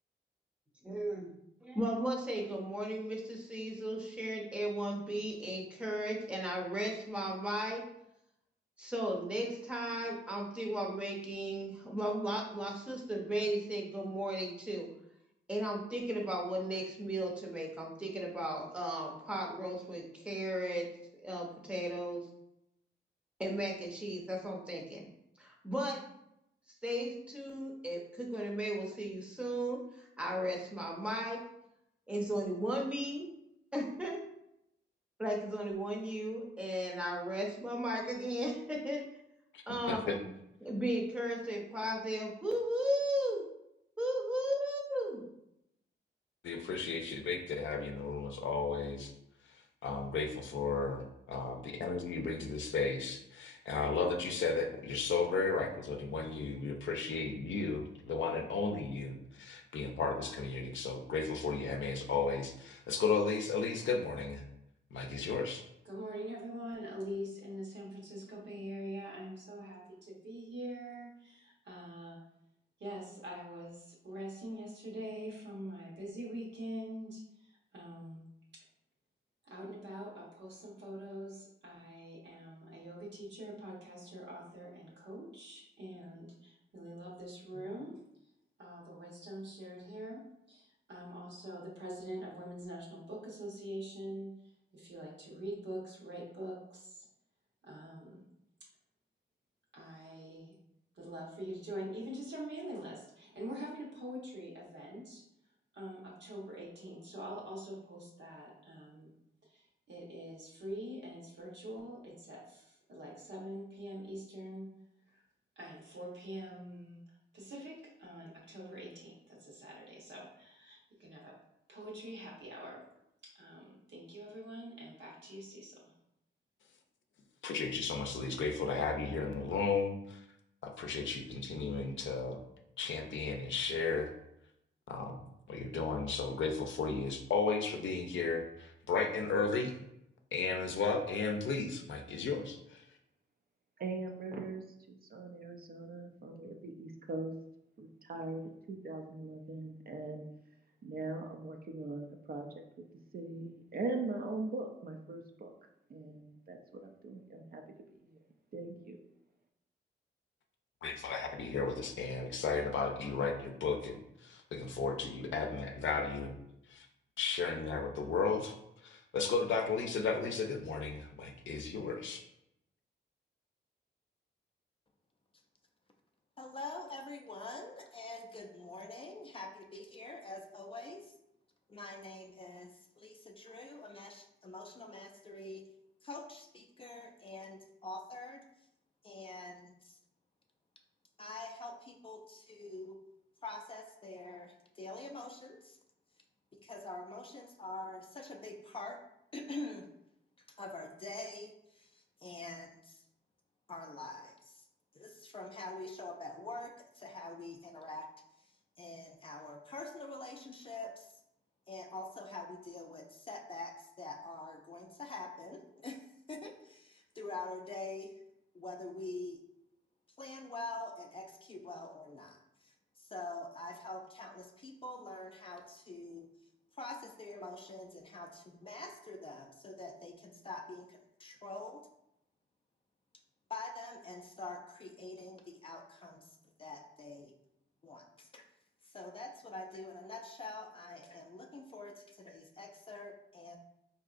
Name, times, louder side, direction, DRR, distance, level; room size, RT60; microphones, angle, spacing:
voice 1, 0.8-1.3 1.6-7.8 8.8-14.9 15.5-20.9 21.2-22.3 23.4-25.1 25.4-26.0 26.8-31.4 32.1-33.3 33.7-34.2 35.2-39.0 39.7-40.1 40.6-43.4 44.0-45.3, equal, 5° right, -1 dB, 0.6 m, -36 dB
voice 2, 39.5-40.2 46.4-49.1 49.8-64.4 64.9-65.6 127.4-130.2 130.6-132.4 132.8-134.1 134.9-135.2 135.5-139.8 140.3-142.8 160.8-166.3 166.7-166.9 167.2-168.5 168.8-172.2, left 4 dB, 85° left, 5 dB, 0.5 m, -34 dB
voice 3, 65.8-72.2 72.8-78.2 79.4-88.0 88.6-90.2 90.5-94.3 94.7-97.0 97.6-98.2 99.7-100.5 100.9-105.2 105.7-109.1 109.5-114.7 115.1-115.2 115.6-117.0 117.3-121.4 121.7-122.8 123.2-125.9, equal, 70° right, -3 dB, 1.1 m, -45 dB
voice 4, 143.8-147.3 147.8-150.2 150.8-152.6 153.1-155.5 155.9-157.6 158.0-158.2 158.5-159.0, right 3 dB, 50° right, 4 dB, 0.4 m, -41 dB
voice 5, 176.4-181.1 181.7-182.7 183.0-185.6 186.0-188.4 189.0-190.0 191.2-193.0 193.4-195.8 196.6-199.0 199.3-199.9 200.6-203.0 203.7-204.6 204.9-208.1 208.8-211.1 211.7-216.0 216.3-218.1 218.5-219.4 220.2-226.3 226.8-231.8 233.5-237.3 237.8-238.4 238.8-243.6, left 2 dB, 30° left, 3 dB, 0.4 m, -45 dB
4.6 x 2.7 x 2.4 m, 0.80 s
wide cardioid pair, 155°, 19 cm